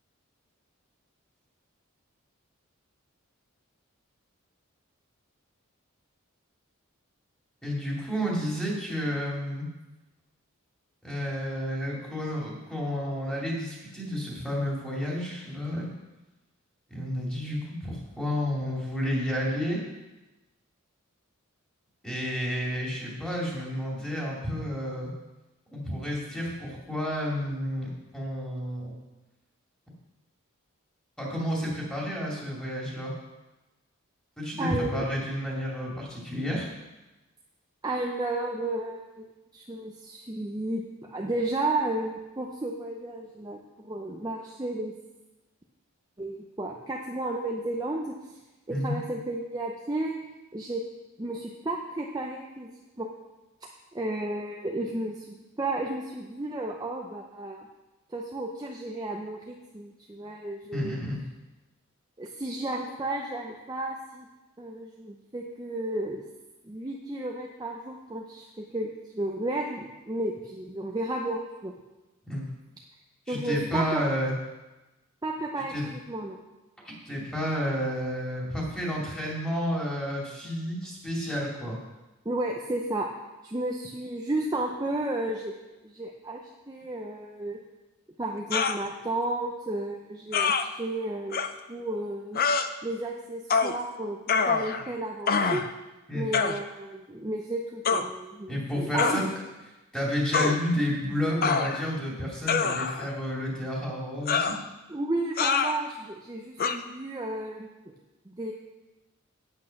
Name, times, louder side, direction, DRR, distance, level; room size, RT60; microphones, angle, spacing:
voice 1, 7.6-9.7 11.0-15.9 16.9-19.8 22.0-25.1 25.7-29.0 31.2-33.1 34.4-36.7 48.7-48.9 60.7-61.2 72.3-72.4 73.3-74.3 75.7-75.9 76.8-81.8 96.1-96.3 98.5-99.3 99.9-104.6, equal, 5° left, -4 dB, 2.8 m, -31 dB
voice 2, 34.6-34.9 37.8-44.9 46.2-48.4 48.7-50.2 50.5-50.8 51.2-53.1 53.9-57.7 58.1-61.0 62.2-64.3 64.6-66.2 66.6-71.7 73.3-74.0 75.2-76.4 82.2-83.1 83.4-85.5 85.8-87.6 88.2-91.4 91.7-92.4 92.8-94.2 94.5-95.6 96.1-99.2 104.9-107.9 108.3-108.5, right 2 dB, 20° right, 0 dB, 0.7 m, -33 dB
sound 1, 88.5-88.8 90.3-90.6 91.3-91.5 92.3-92.7 93.5-93.8 94.3-94.9 95.3-95.7 96.3-96.6 97.8-98.1 99.0-99.2 100.3-100.6 101.4-102.0 102.5-103.1 104.3-104.6 105.4-105.8 106.6-106.8, left 5 dB, 45° left, 0.5 m, -25 dB
8.6 x 8.6 x 5.9 m, 1.1 s
head